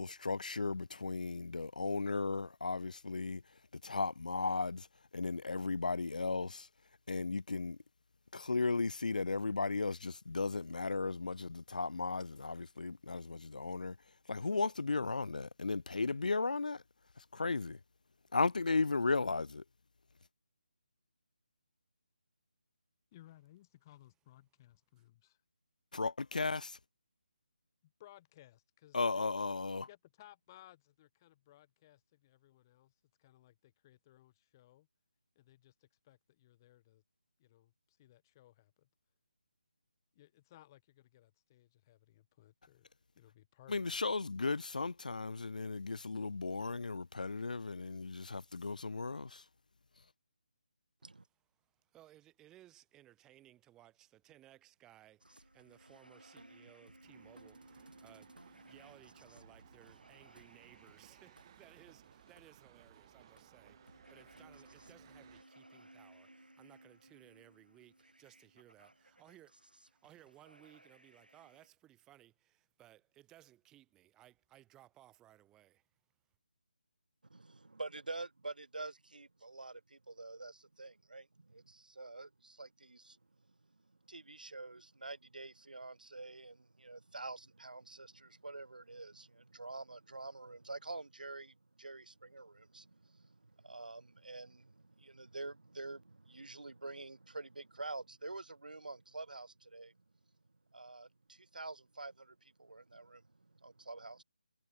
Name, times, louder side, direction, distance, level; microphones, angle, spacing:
voice 1, 0.0-3.4 3.8-4.9 5.1-6.7 7.1-7.8 8.3-14.0 14.3-16.8 17.2-17.8 18.3-19.6 25.9-26.8 28.9-29.9 43.7-49.4, left 3 dB, 60° left, 1.7 m, -35 dB
voice 2, 23.1-25.4 27.8-29.2 29.7-34.9 35.4-37.0 37.4-38.9 40.1-44.0, left 14 dB, 25° left, 2.4 m, -62 dB
voice 3, 51.7-75.9, right 14 dB, 10° right, 8.0 m, -62 dB
sound 1, 55.2-71.7, right 1 dB, 85° right, 5.2 m, -61 dB
sound 2, 57.0-65.4, right 11 dB, 30° right, 6.2 m, -62 dB
voice 4, 77.3-83.2 83.7-100.0 100.7-104.2, right 3 dB, 70° right, 4.4 m, -47 dB
figure-of-eight pair, 150°, 5 cm